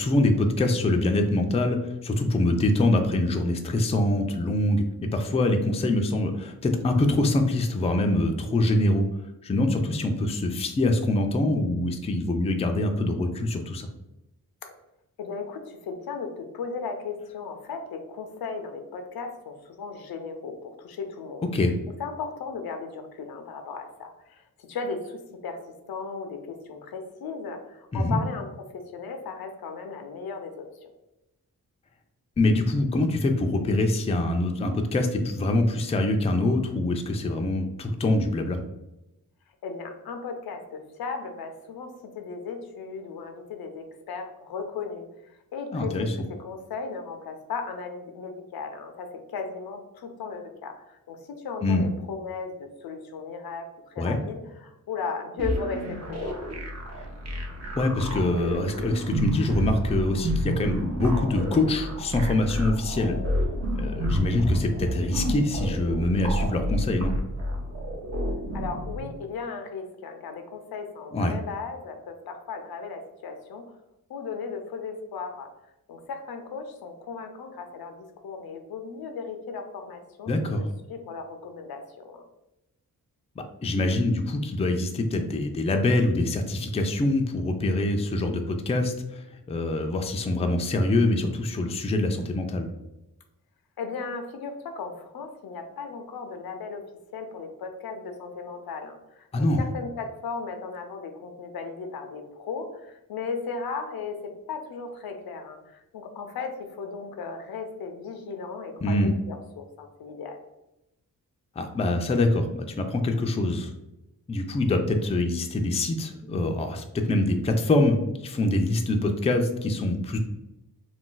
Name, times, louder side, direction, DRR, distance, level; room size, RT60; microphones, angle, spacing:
voice 1, 0.0-4.8 5.1-9.0 9.4-13.9 21.5-21.7 27.9-28.2 32.4-38.6 45.7-46.1 51.6-51.9 54.0-54.2 57.8-63.2 63.7-67.1 71.1-71.3 80.3-80.6 83.4-92.7 99.3-99.7 108.8-109.1 111.6-113.7 114.3-120.2, left 2 dB, 20° left, 5 dB, 0.3 m, -24 dB
voice 2, 15.2-21.4 22.0-25.6 25.9-28.5 28.7-30.9 39.6-45.1 45.5-51.2 51.4-56.5 68.5-73.6 74.1-75.5 75.9-82.2 93.8-96.8 97.1-110.4, left 5 dB, 90° left, 6 dB, 0.5 m, -36 dB
sound 1, 55.4-69.0, equal, 45° right, 0.6 m, -29 dB
2.5 x 2.2 x 3.8 m, 0.92 s
wide cardioid pair, 90°, 36 cm